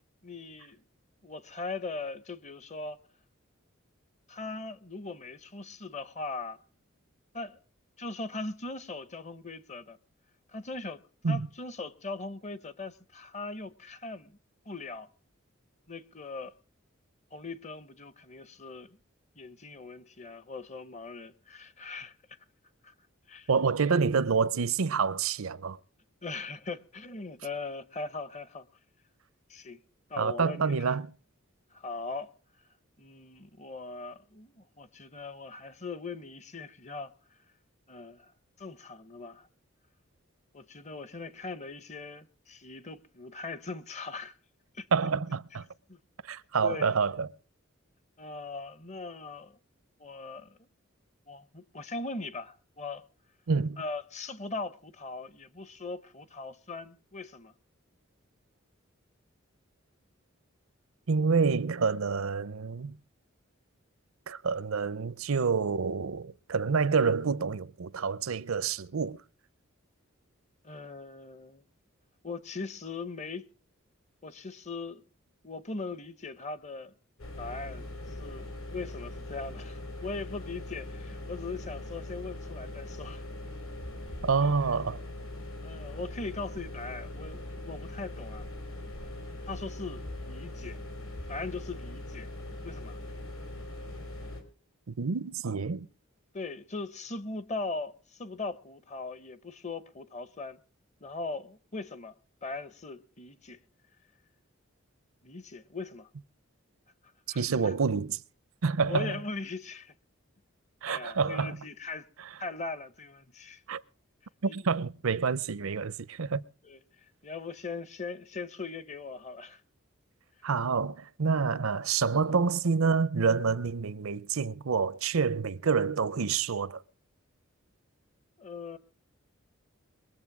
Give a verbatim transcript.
你我猜的，就比如说，他如果没出事的话，那就是说他是遵守交通规则的，他遵守他嗯，遵守交通规则，但是他又看不了那个红绿灯，不就肯定是眼睛有问题啊，或者说盲人？我我觉得你的逻辑性好强哦。呃，还好还好，行，那好，到我问你了。到你了。好，嗯，我我觉得我还是问你一些比较呃正常的吧。我觉得我现在看的一些题都不太正常。好的，对，好的。呃，那我我我先问你吧，我嗯，呃吃不到葡萄，也不说葡萄酸，为什么？因为可能可能就可能那个人不懂有葡萄这个食物。嗯，我其实没，我其实我不能理解他的答案是为什么是这样的，我也不理解，我只是想说先问出来再说。哦，呃，我可以告诉你答案，我我不太懂啊。他说是理解，答案就是理解，为什么？理解。对，就是吃不到吃不到葡萄，也不说葡萄酸，然后为什么？答案是理解，理解为什么？其实我不理解。我也不理解。哎呀，这个问题太太烂了，这个问题。没关系，没关系。对，你要不先先先出一个给我好了。好，那呃，什么东西呢？人们明明没见过，却每个人都会说的。呃，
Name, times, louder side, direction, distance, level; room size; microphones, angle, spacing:
voice 1, 0.2-0.8 1.2-3.0 4.3-6.6 7.3-7.6 8.0-10.0 10.5-11.0 11.3-14.4 14.7-15.1 15.9-16.5 17.3-19.0 19.4-22.2 22.8-22.9 23.3-23.5 26.2-28.7 29.5-29.8 30.1-31.0 31.7-32.3 33.0-37.1 37.9-38.3 38.6-39.5 40.5-44.3 44.7-44.9 45.9-46.0 46.6-46.9 48.2-49.6 50.0-50.5 51.3-53.0 53.8-57.5 70.6-71.6 72.2-73.5 74.2-75.0 75.4-76.9 77.4-83.2 84.4-84.6 85.6-88.5 89.5-90.8 91.3-92.3 92.6-93.0 96.3-100.6 101.0-102.1 102.4-103.6 105.2-106.1 107.3-107.7 108.9-109.9 110.9-112.1 112.4-113.6 114.4-114.6 116.6-116.8 117.2-119.6 128.4-128.8, left 3 dB, 35° left, 0.8 m, -40 dB
voice 2, 23.5-25.8 30.2-31.1 44.9-45.6 46.3-47.3 53.5-53.8 61.1-63.0 64.3-69.2 84.2-85.0 94.9-95.9 107.3-108.2 108.6-109.2 110.8-111.6 113.7-113.8 114.4-116.4 120.4-126.8, right 5 dB, 85° right, 0.6 m, -28 dB
sound 1, 77.2-94.4, left 1 dB, 75° left, 3.7 m, -41 dB
22.5 x 7.6 x 6.0 m
head